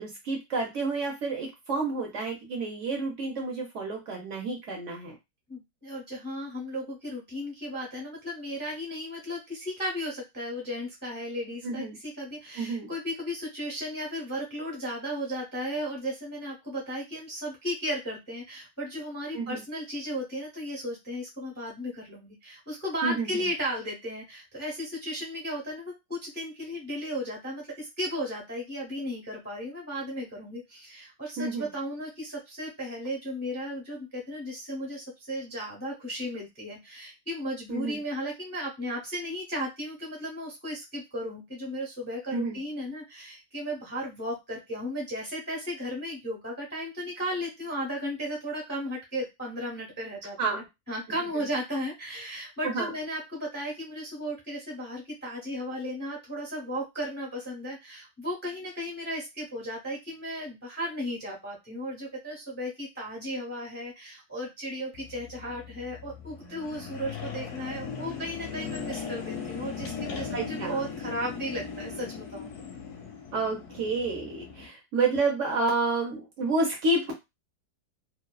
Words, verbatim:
तो स्किप करते हो या फिर एक फर्म होता है कि, कि नहीं ये रूटीन तो मुझे फॉलो करना ही करना है? और जहाँ हम लोगों की रूटीन की बात है ना, मतलब मेरा ही नहीं, मतलब किसी का भी हो सकता है, वो जेंट्स का है, लेडीज हुँ, का है, हुँ। किसी का भी। हुँ, हुँ। कोई भी कभी सिचुएशन या फिर वर्कलोड ज्यादा हो जाता है, और जैसे मैंने आपको बताया कि हम सबकी केयर करते हैं, बट जो हमारी हुँ, हुँ। पर्सनल चीजें होती है ना, तो ये सोचते हैं इसको मैं बाद में कर लूंगी, उसको हुँ, बाद हुँ, के हुँ। लिए टाल देते हैं। तो ऐसी सिचुएशन में क्या होता है ना, वो कुछ दिन के लिए डिले हो जाता है, मतलब स्किप हो जाता है कि अभी नहीं कर पा रही हूँ, मैं बाद में करूंगी। और हुँ, सच हुँ। बताऊँ ना, कि सबसे पहले जो मेरा, जो कहते हैं ना, जिससे मुझे सबसे ज़्यादा खुशी मिलती है, कि हुँ, मजबूरी हुँ। में, हालाँकि मैं अपने आप से नहीं चाहती हूँ कि मतलब मैं उसको स्किप करूँ, कि जो मेरा सुबह का हुँ, हुँ। रूटीन है ना, कि मैं बाहर वॉक करके आऊँ। मैं जैसे-तैसे घर में योगा का टाइम तो निकाल लेती हूँ, आधा घंटे से थोड़ा कम हट के पंद्रह मिनट पे रह हाँ। जाता है। हाँ, हुँ, कम हुँ, हो हुँ। जाता है। बट जो हाँ। मैंने आपको बताया कि मुझे सुबह उठ के जैसे बाहर की ताज़ी हवा लेना, थोड़ा-सा वॉक करना पसंद है, वो कहीं न कहीं मेरा स्किप हो जाता है कि मैं बाहर नहीं जा पाती हूँ। और जो कहते हैं सुबह की ताज़ी हवा है, और चिड़ियों की चहचहाट है, और उगते हुए सूरज को देखना है, वो कहीं न कहीं मैं मिस कर देती हूँ, और जिसकी वज़ह से मुझे अच्छा। बहुत खराब भी लगता है, सच बताऊँ तो। ओके। मतलब अ, वो स्किप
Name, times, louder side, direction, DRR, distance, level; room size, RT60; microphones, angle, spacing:
voice 1, 0.0-5.1 11.6-12.0 12.6-12.9 19.3-19.6 23.0-23.5 31.4-31.7 37.7-38.0 42.3-42.6 50.4-50.6 51.4-51.5 52.6-52.9 70.3-70.8 73.3-77.1, right 3 dB, 60° right, 1 dB, 0.9 m, -29 dB
voice 2, 5.5-72.5, equal, 15° left, -2 dB, 0.5 m, -35 dB
sound 1, 64.9-74.7, left 6 dB, 65° left, 0.8 m, -39 dB
2.6 x 2.2 x 2.3 m, 0.21 s
omnidirectional pair, 1.7 m